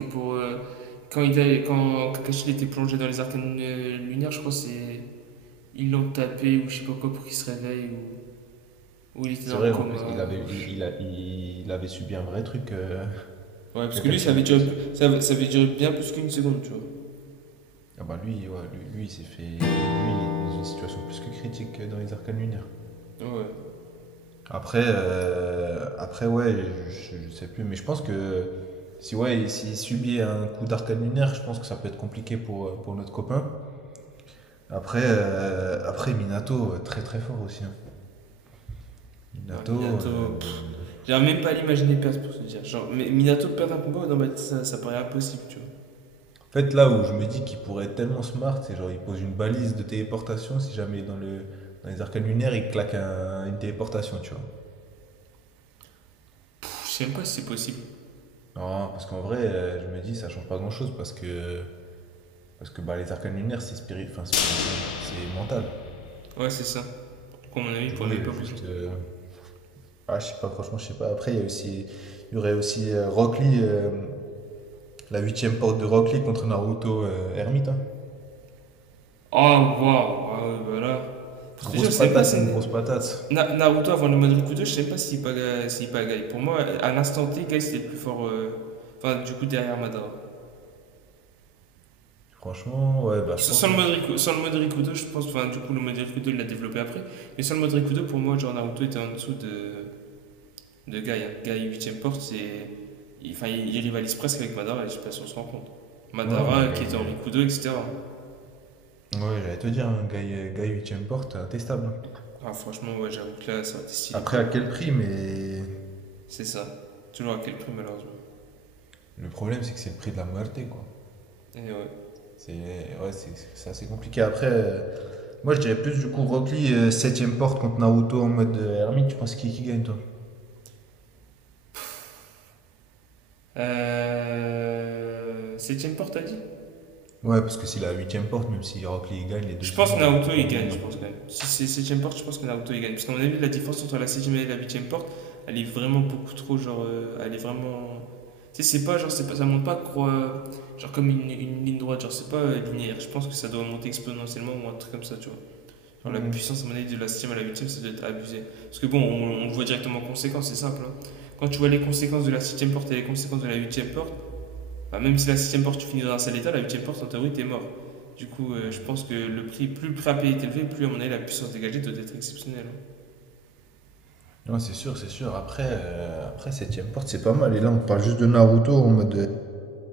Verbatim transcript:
Pour, euh, quand, il a- quand Kakashi était plongé dans les arcanes euh, lunaires, je crois que c'est. Ils l'ont tapé ou je sais pas quoi pour qu'il se réveille ou, ou il était C'est dans le vrai, en plus, il coma. avait, il, il a- il avait subi un vrai truc. euh, Ouais, parce que lui, ça Kakashi. avait duré, ça, avait ça avait duré bien plus qu'une seconde, tu vois. Ah bah lui, ouais, lui, lui, il s'est fait. Lui, il est dans une situation plus que critique que dans les arcanes lunaires. Ouais. Après, euh, après ouais, je, je sais plus, mais je pense que si ouais, s'il subit un coup d'arcane lunaire, je pense que ça peut être compliqué pour, pour notre copain. Après, euh, après Minato, euh, très très fort aussi, hein. Ouais, Minato, Minato. Pff, euh, j'arrive même pas à l'imaginer perdre pour se dire. Genre, mais Minato perdre un combat, dans ma tête, ça, ça paraît impossible, tu vois. en fait là où je me dis qu'il pourrait être tellement smart, c'est genre il pose une balise de téléportation, si jamais dans le dans les arcanes lunaires, il claque un- une téléportation, tu vois. Pff, je sais même pas si c'est possible. Non, parce qu'en vrai, euh, je me dis ça change pas grand chose parce que parce que bah, les arcanes lunaires c'est spiri- enfin, c'est c'est mental. Ouais, c'est ça. Donc, à mon avis, il Du pourrait coup, même pas bouger. juste. euh, Ah, je sais pas, franchement, je sais pas. Après, il y a aussi, il y aurait aussi euh, Rock Lee, euh, la huitième porte de Rock Lee contre Naruto euh, Hermite, hein. Oh, waouh! Ah, ouais, voilà. Parce que déjà, je Grosse savais pas patate, c'est si. une grosse patate. Na- Naruto avant le mode Rikudo, je sais pas s'il pagaille, s'il pagaille. Pour moi, à l'instant T, Guy c'était le plus fort. euh, Enfin, du coup, derrière Madara. Franchement, ouais, bah je Sans, sans pense. le mode Riku- sans le mode Rikudo, je pense. Enfin, du coup, le mode Rikudo, il l'a développé après. Mais sans le mode Rikudo, pour moi, genre Naruto était en dessous de, de Guy. Hein. Guy huitième porte, c'est. Il, enfin, il, il rivalise presque avec Madara, je sais pas si on se rend compte. Ouais, Madara qui était en mais. Rikudo, et cetera. Ouais, j'allais te dire, un gars huitième porte, intestable, hein. Ah, franchement, ouais, j'avoue que là, ça aurait été stylé. Après, à quel prix, mais. C'est ça. Toujours à quel prix, malheureusement. Le problème, c'est que c'est le prix de la muerte, quoi. Et ouais. C'est ouais, c'est c'est assez compliqué. Après, euh, moi, je dirais plus du coup Rock Lee, euh, septième porte contre Naruto en mode euh, Hermite. Tu penses qui, qui gagne, toi? Euh... Septième porte, t'as dit? Ouais, parce que c'est la huitième porte, même si Rock Lee gagne, les deux Je pense que sont. Naruto il gagne, je pense quand même. Si c'est septième porte, je pense que Naruto il gagne. Parce qu'à mon avis, la différence entre la septième et la huitième porte, elle est vraiment beaucoup trop, genre, euh, elle est vraiment. Tu sais, c'est pas, genre, c'est pas, ça monte pas quoi, genre comme une, une ligne droite, genre, c'est pas euh, linéaire. Je pense que ça doit monter exponentiellement ou un truc comme ça, tu vois. Genre, la Mhm. puissance, à mon avis, de la septième à la huitième, ça doit être abusé. Parce que bon, on, on le voit directement en conséquence, c'est simple, hein. Quand tu vois les conséquences de la septième porte et les conséquences de la huitième porte, bah, même si la septième porte, tu finis dans un sale état, la huitième porte, en théorie, t'es mort. Du coup, euh, je pense que le prix, plus le prix à payer est élevé, plus à mon avis la puissance dégagée doit être exceptionnelle. Ouais, c'est sûr, c'est sûr. Après, euh, après septième porte, c'est pas mal. Et là, on parle juste de Naruto en mode.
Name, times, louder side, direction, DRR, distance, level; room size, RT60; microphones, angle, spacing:
voice 1, 0.0-5.0 5.7-8.2 9.1-10.7 13.7-16.9 23.2-23.6 39.5-40.6 41.0-45.7 56.6-57.8 66.4-66.9 67.5-68.6 79.3-81.1 81.6-82.5 83.3-88.6 89.0-90.2 93.4-99.9 100.9-102.7 103.2-105.7 106.1-107.9 112.4-114.5 116.3-116.7 117.1-118.2 121.5-121.9 131.7-132.2 133.6-136.4 139.6-148.0 148.5-150.4 150.8-155.4 156.0-164.1 164.9-167.7 168.2-172.8, right 9 dB, 40° right, 9 dB, 0.7 m, -26 dB
voice 2, 9.5-13.3 13.9-14.6 18.0-22.7 24.5-28.6 29.0-33.6 34.3-34.4 34.7-37.9 39.3-41.1 46.5-54.5 58.6-61.7 62.6-65.7 67.9-69.1 69.3-69.5 70.1-74.2 75.1-77.9 81.6-83.2 92.4-93.8 106.3-107.1 109.1-112.0 114.1-115.8 119.2-120.9 122.5-130.0 137.2-140.1 140.5-140.8 141.4-141.5 156.0-156.4 168.5-168.9 174.5-179.3, right 4 dB, 10° right, 7 dB, 0.4 m, -27 dB
Strum, 19.6-24.2, left 3 dB, 20° left, 1.1 m, -31 dB
sound 1, 64.3-66.5 66.8-66.9 67.2-67.3, left 6 dB, 85° left, 1.2 m, -29 dB
14.5 x 7.6 x 4.8 m, 2.5 s
supercardioid pair, 165°, 4 cm